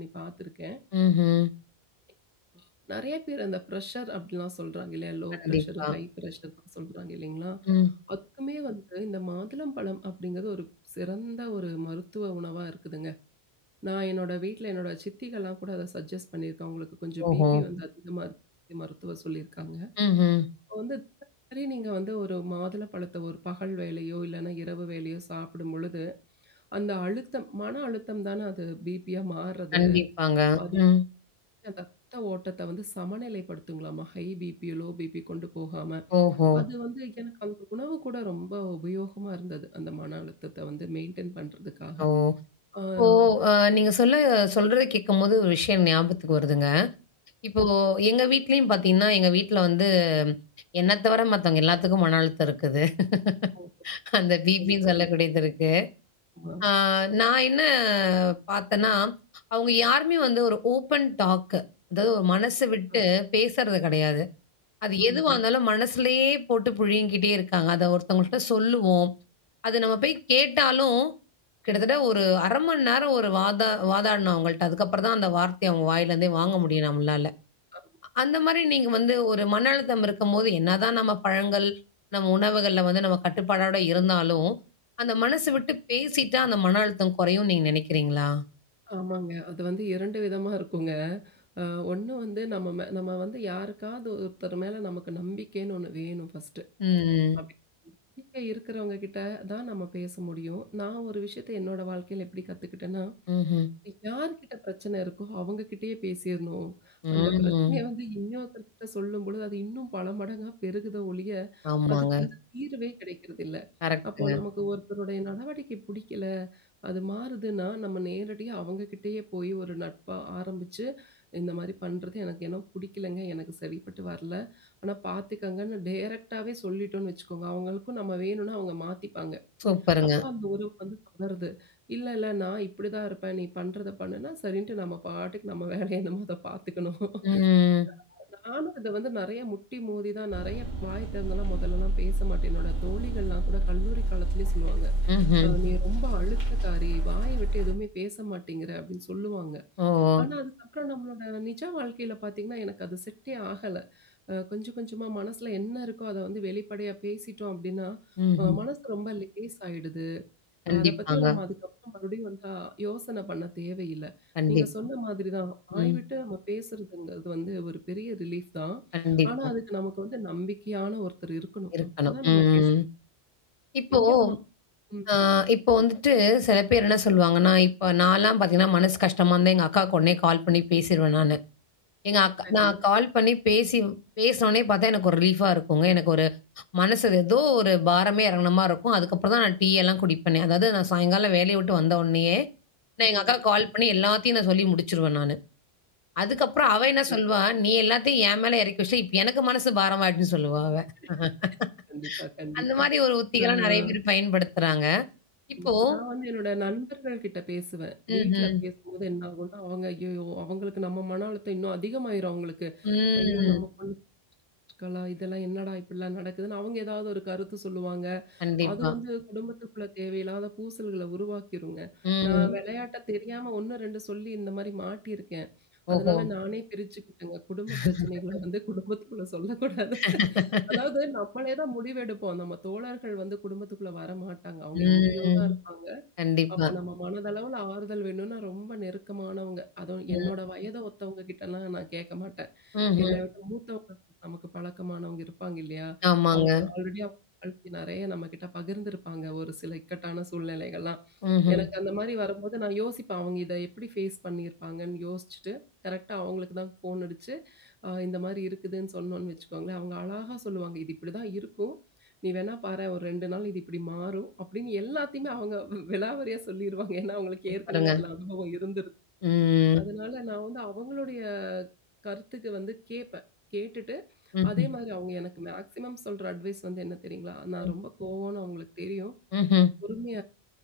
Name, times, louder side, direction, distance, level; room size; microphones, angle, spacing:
voice 1, 0.0-0.8 2.5-7.6 8.1-10.7 10.9-13.2 13.8-18.3 18.7-19.9 20.7-21.0 21.5-26.1 26.4-30.0 30.6-30.8 31.6-36.0 36.5-42.1 42.7-43.3 53.6-53.7 54.6-55.1 56.4-56.7 62.9-63.0 65.0-65.4 77.7-77.8 88.9-96.7 97.4-97.5 98.3-103.1 103.8-113.7 114.0-129.4 130.2-137.4 138.2-149.6 150.2-158.0 158.4-160.2 160.7-161.5 161.8-164.1 164.5-172.6 173.9-174.4 174.9-175.1 182.4-182.8 193.1-193.3 197.1-197.2 201.9-202.9 203.4-204.0 205.6-213.9 214.8-225.5 225.9-236.0 236.5-244.0 244.2-246.0 246.3-247.1 247.4-251.2 251.5-261.8 262.0-268.9 269.8-271.7 272.0-273.2 273.5-274.0 274.4-279.1 279.8-280.2, equal, 15° right, 0.4 m, -35 dB
voice 2, 0.9-1.5 5.4-6.0 7.7-7.9 17.2-17.6 20.0-20.5 29.7-31.0 36.1-36.6 42.0-42.3 43.0-46.9 47.4-50.4 50.7-53.5 53.8-55.9 56.6-59.1 59.5-61.6 61.9-64.3 64.8-69.1 69.6-71.2 71.6-77.3 78.2-81.8 82.1-84.6 85.0-88.4 96.8-97.4 103.3-103.7 107.0-107.8 111.7-112.3 113.8-114.4 129.6-130.2 137.2-137.9 145.1-145.6 149.8-150.3 158.2-158.6 160.7-161.4 164.4-164.7 165.7-166.0 168.9-169.3 171.7-172.8 173.7-174.4 175.1-181.4 182.0-186.3 186.7-192.5 193.0-195.4 196.2-201.5 202.0-202.2 202.5-205.1 205.5-206.0 208.1-208.6 212.8-213.6 218.4-218.9 222.0-222.6 225.9-226.3 227.7-228.1 230.0-230.3 230.5-230.6 234.7-235.6 236.2-236.7 240.1-240.3 242.7-243.2 246.0-246.7 251.2-251.7 267.7-268.0 269.2-269.8 274.3-274.7 277.6-277.7 279.3-279.7, left 7 dB, 50° left, 0.4 m, -23 dB
sound 1, 140.3-147.7, right 1 dB, 45° right, 2.0 m, -26 dB
5.9 x 5.3 x 6.6 m
omnidirectional pair, 1.1 m